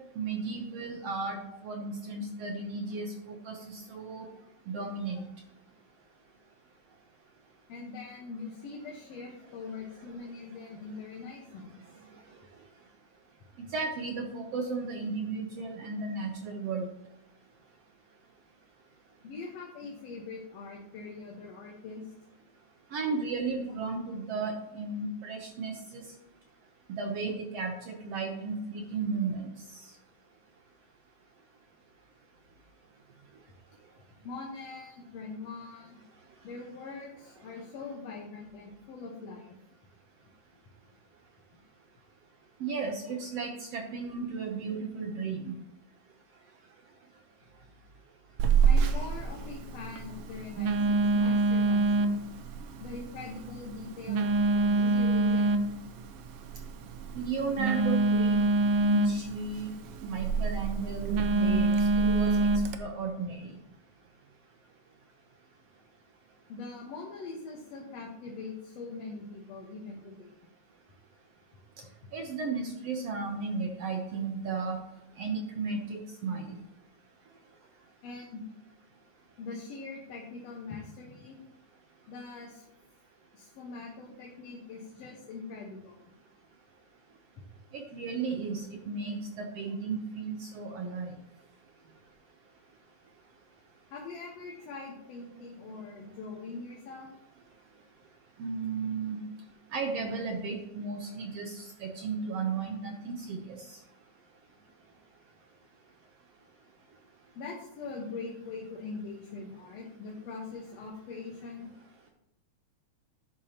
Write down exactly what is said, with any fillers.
medieval art, for instance, the religious focus is so dominant. And then you see the shift towards humanism in the Renaissance. Exactly, the focus on the individual and the natural world. Do you have a favorite art period or artist? I'm really drawn to the Impressionists, the way they captured light in fleeting moments. Monet, Renoir, their works are so vibrant and full of life. Yes, it's like stepping into a beautiful dream. I'm more of a fan of the Renaissance masterpieces, the incredible detail and easy reading. Leonardo da Vinci, Michelangelo, theirs, it was extraordinary. The Mona Lisa still captivates so many people even today. It's the mystery surrounding it, I think, the enigmatic smile. And the sheer technical mastery, the s- sfumato technique is just incredible. It really is. It makes the painting feel so alive. Have you ever tried painting or drawing yourself? Hmm, I dabble a bit, mostly just sketching to unwind, nothing serious. That's a great way to engage with art, the process of creation.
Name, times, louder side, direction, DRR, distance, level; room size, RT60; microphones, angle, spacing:
voice 1, 0.2-4.3 4.7-5.2 13.7-16.9 22.9-26.0 26.9-29.5 42.6-45.5 57.1-59.7 60.0-63.5 72.1-74.8 75.2-76.6 87.7-91.1 98.4-99.2 99.7-103.4, right 4 dB, 65° right, 3 dB, 1.6 m, -34 dB
voice 2, 7.7-11.8 13.6-13.7 16.0-16.1 19.2-22.1 34.1-36.0 36.4-39.6 48.6-52.2 52.8-55.6 66.5-70.3 78.0-78.5 79.4-81.4 82.1-82.7 83.3-86.0 93.9-97.1 104.6-104.7 107.4-111.7, left 4 dB, 60° left, -1 dB, 2.1 m, -42 dB
Telephone, 48.4-62.8, right 3 dB, 85° right, 1.3 m, -27 dB
12.0 x 8.9 x 2.9 m, 0.85 s
omnidirectional pair, 3.6 m